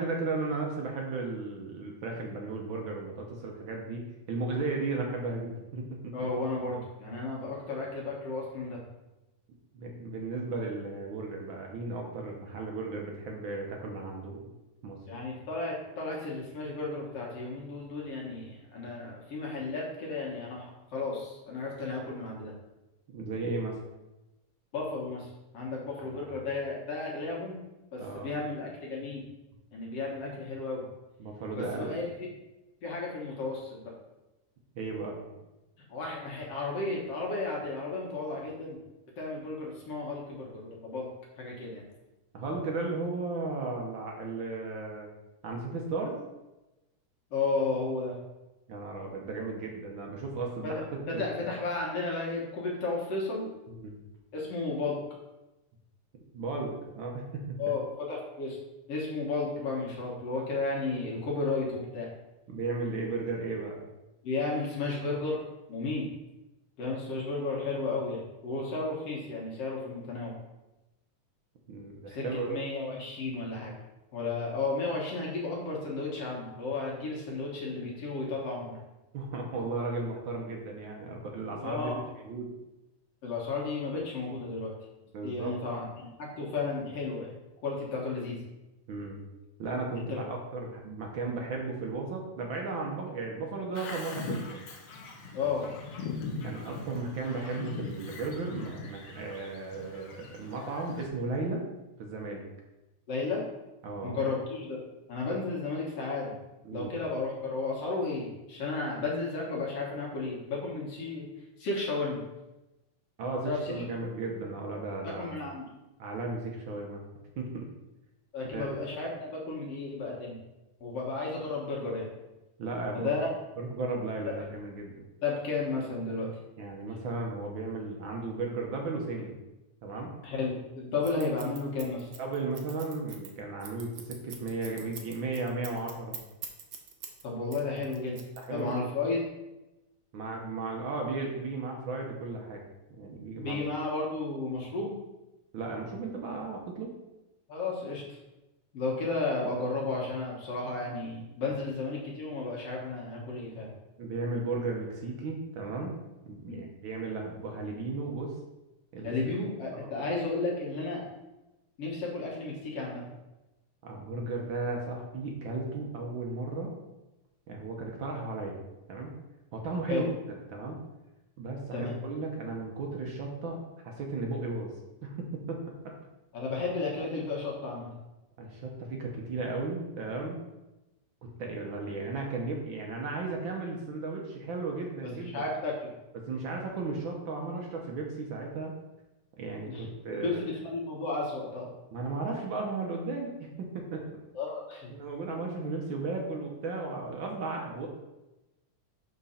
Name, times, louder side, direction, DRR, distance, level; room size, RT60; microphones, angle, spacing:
voice 1, 0.0-6.1 9.7-14.5 14.8-15.0 23.1-23.8 26.0-26.2 28.0-28.4 31.2-32.0 34.7-35.2 42.3-45.1 45.4-46.2 48.7-51.2 53.7-53.9 56.3-57.7 62.5-63.8 71.7-72.6 79.1-81.9 82.2-82.6 85.1-85.5 88.9-89.2 89.6-94.6 95.4-95.5 96.4-101.6 102.0-102.4 103.8-104.1 106.6-106.9 113.2-115.4 116.0-117.0 117.4-117.7 118.5-118.7 122.6-123.1 123.6-125.0 126.6-129.4 129.8-130.1 132.2-136.2 138.4-138.8 140.1-142.6 143.0-143.6 145.5-146.9 154.0-156.0 156.2-158.3 158.9-159.1 159.7-159.9 163.8-166.7 167.5-168.6 168.9-169.1 169.5-170.8 171.4-173.6 173.8-174.7 175.0-175.9 178.4-180.4 181.2-185.5 186.1-188.7 189.4-190.4 191.9-194.1 194.9-197.9, right 3 dB, 70° right, 0 dB, 1.2 m, -35 dB
voice 2, 6.1-8.8 15.1-22.6 24.7-27.6 27.9-29.2 29.7-30.9 31.6-32.3 32.8-33.9 35.9-38.8 39.2-41.1 41.4-41.9 47.3-48.2 50.6-53.5 54.3-55.0 57.6-58.6 58.9-62.1 64.2-65.4 65.7-66.1 66.8-70.3 72.1-73.7 74.1-78.8 81.6-82.1 83.2-84.7 85.2-87.3 87.6-88.4 90.1-90.2 95.3-95.7 103.1-103.4 104.0-104.8 105.1-106.4 106.7-111.3 111.6-112.2 113.4-113.8 115.0-115.7 118.3-120.4 120.8-122.1 122.9-123.3 124.3-124.4 125.2-126.3 130.2-132.1 137.2-138.2 138.5-139.2 143.4-145.0 147.5-148.0 148.7-153.7 156.5-156.6 159.0-161.0 161.8-163.1 169.9-170.1 171.7-171.9 176.3-177.9 185.2-185.9 189.7-189.9 190.1-191.7 194.3-194.9, left 3 dB, 60° left, -3 dB, 2.3 m, -33 dB
Bird vocalization bird call bird song, 93.8-101.1, left 4 dB, 80° left, 2.3 m, -41 dB
Scissors, 131.0-137.2 137.5-138.8, right 8 dB, 85° right, 1.1 m, -44 dB
6.1 x 4.1 x 5.7 m, 1.0 s
omnidirectional pair, 3.4 m